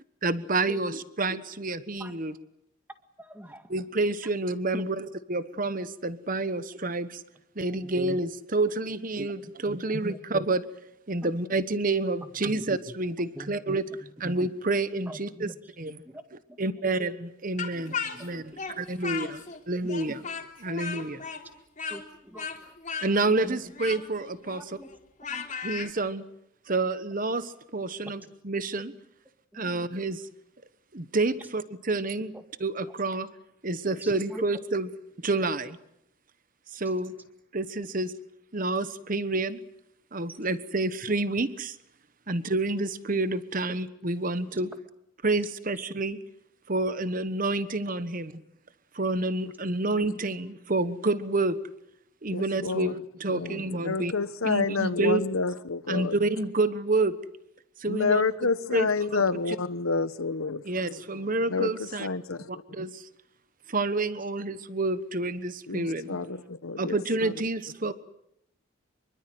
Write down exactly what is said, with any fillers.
that by your stripes we are healed. We place you in remembrance of your promise that by your stripes Lady Gail is totally healed, totally recovered. In the mighty name of Jesus, we declare it and we pray in Jesus' name. Amen, amen, amen. Hallelujah, hallelujah, hallelujah. And now let us pray for Apostle. He is on the last portion of mission. Uh, his date for returning to Accra is the thirty-first of July. So this is his last period of, let's say, three weeks. And during this period of time, we want to pray especially for an anointing on him, for an anointing for good work, even as we were talking about being and, and doing good work. So we miracle signs and wonders, O Lord. Yes, for miracle, miracle signs and wonders following all his work during this period. Opportunities for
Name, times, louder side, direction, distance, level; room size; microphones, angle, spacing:
voice 1, 0.2-2.3 3.7-7.2 7.6-10.6 11.1-13.8 14.2-15.5 15.8-16.0 16.6-17.9 18.2-18.4 18.8-19.4 19.7-20.2 20.6-21.2 23.0-24.8 25.6-26.2 26.7-28.9 29.5-30.2 30.9-32.3 32.6-33.3 33.6-34.9 35.2-35.8 36.7-37.1 37.5-38.1 38.5-39.6 40.1-41.7 42.3-44.7 45.2-46.2 46.7-48.4 48.9-51.6 52.2-54.1 54.4-55.2 55.9-57.1 57.8-59.2 59.5-59.6 60.6-62.1 62.5-63.1 63.7-66.2 66.8-67.9, right 2 dB, 40° right, 1.2 m, -28 dB
voice 2, 3.2-3.7 4.7-4.9 7.7-7.9 9.4-10.2 12.4-12.6 13.4-13.6 13.9-14.0 15.1-16.2 17.7-18.3 18.5-18.6 21.9-22.7 23.4-23.6 24.5-24.9 25.3-25.5 28.0-28.1 29.5-29.8 33.9-34.4 40.3-40.4 44.5-44.6, right 1 dB, 10° right, 2.0 m, -44 dB
Speech, 17.6-19.6 19.9-25.9, left 6 dB, 35° left, 3.6 m, -36 dB
voice 3, 52.3-52.9 53.3-56.1 57.8-62.8 65.7-67.3, left 4 dB, 85° left, 1.2 m, -29 dB
26.0 x 23.5 x 7.9 m
head